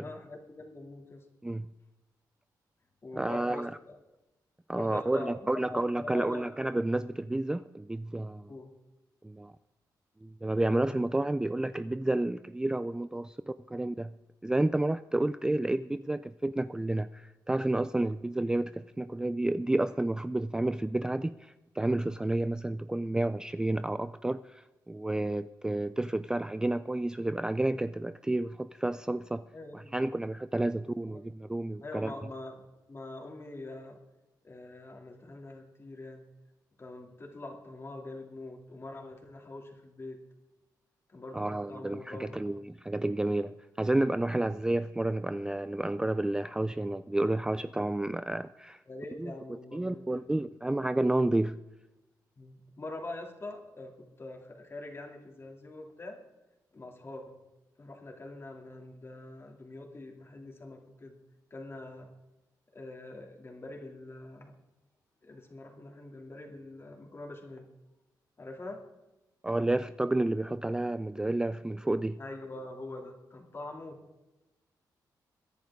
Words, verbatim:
Heeh, tergantung Mh. آآ آه، أقول لك أقول لك أقول لك أنا أقول لك أنا بمناسبة البيتزا، البيتزا إمم. لمّا لمّا بيعملوها في المطاعم بيقول لك البيتزا الكبيرة والمتوسطة والكلام ده، زي أنت ما رُحت قُلت إيه لقيت بيتزا كفّتنا كلّنا، تعرف إن أصلًا البيتزا اللي هي بتكفّينا كلّنا دي دي أصلًا المفروض بتتعمل في البيت عادي، بتتعمل في صينية مثلًا تكون مِيّة وعشرين أو أكتر، وت تفرد فيها العجينة كويس وتبقى العجينة كانت تبقى كتير وتحط فيها الصلصة، أيوه. وأحيانًا كنا بنحط عليها زيتون وجبنة رومي أيوه والكلام ما ده. ما ما أمي آآ عملتها لنا كتير يعني، وكانت بتطلع طعمها جامد موت، ومرّة عملت لنا حواوشي في البيت، كان برضه كان آه، ده من طعمه الحاجات روعة. ال الحاجات الجميلة، عايزين نبقى نروح العزية في مرة نبقى ن نبقى نجرّب الحواوشي هناك، بيقولوا الحواوشي بتاعهم آآ يا ريت يا تقيل عم والله، وتقيل ونضيف، أهم حاجة إن هو نضيف. إمم. مرّة بقى يا اسطى آآ كنت خ خارج يعني في الزقازيق وبتاع مع أصحابي، فرُحنا كلنا من عند دمياطي محل سمك وكده، كلنا آآ جمبري بال بسم الله الرحمن الرحيم، جمبري بالمكرونة بشاميل، عارفها؟ آه، اللي هي في الطاجن اللي بيحط عليها موتزاريلا ف من فوق دي. أيوه هو ده، كان طعمه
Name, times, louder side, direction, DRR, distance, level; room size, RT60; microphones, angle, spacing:
voice 1, 0.0-1.2 3.0-4.0 4.7-6.5 8.5-8.7 29.5-30.2 31.1-31.2 31.8-32.6 32.9-34.0 34.4-36.2 36.8-40.2 41.1-42.4 48.9-50.2 52.4-53.9 54.2-56.2 56.7-57.4 57.8-61.1 61.5-62.1 62.7-64.6 65.2-67.7 68.4-68.8 72.2-74.0, left 2 dB, 35° left, 2 dB, 2.7 m, -44 dB
voice 2, 3.1-3.7 4.7-8.5 9.2-9.5 10.2-13.4 13.7-14.1 14.4-29.4 29.7-32.1 41.3-48.8 49.2-49.3 49.7-51.6 69.4-72.2, right 1 dB, 10° right, 13 dB, 0.4 m, -30 dB
23.5 x 10.5 x 3.6 m, 1.0 s
cardioid pair, 90°, 7 cm